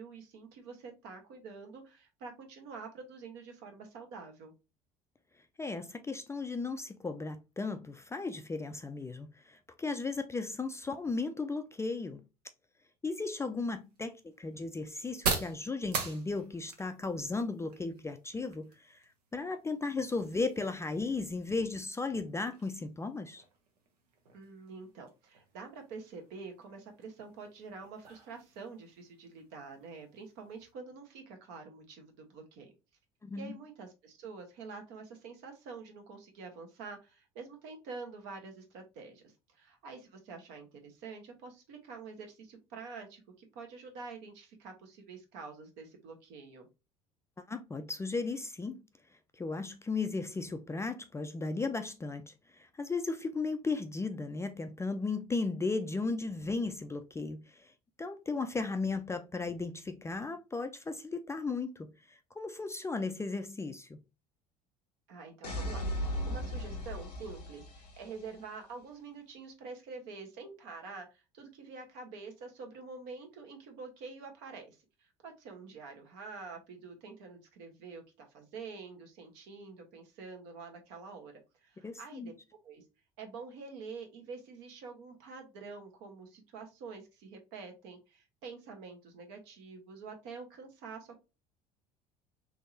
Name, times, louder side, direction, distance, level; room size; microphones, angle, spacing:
voice 1, 0.0-4.5 24.3-32.7 33.4-46.7 65.1-81.3 81.6-82.3 82.6-82.8 83.2-91.2, right 4 dB, 60° right, 1.1 m, -47 dB
voice 2, 5.6-12.2 13.0-19.0 19.3-23.4 33.2-33.6 47.4-48.8 49.3-57.7 58.0-64.0 81.8-82.3, left 3 dB, 15° left, 0.4 m, -36 dB
sound 1, 13.1-30.7, right 4 dB, 80° right, 0.8 m, -44 dB
sound 2, 65.4-68.3, equal, 90° left, 0.7 m, -37 dB
3.4 x 3.1 x 2.6 m
hypercardioid pair, 65°, 20 cm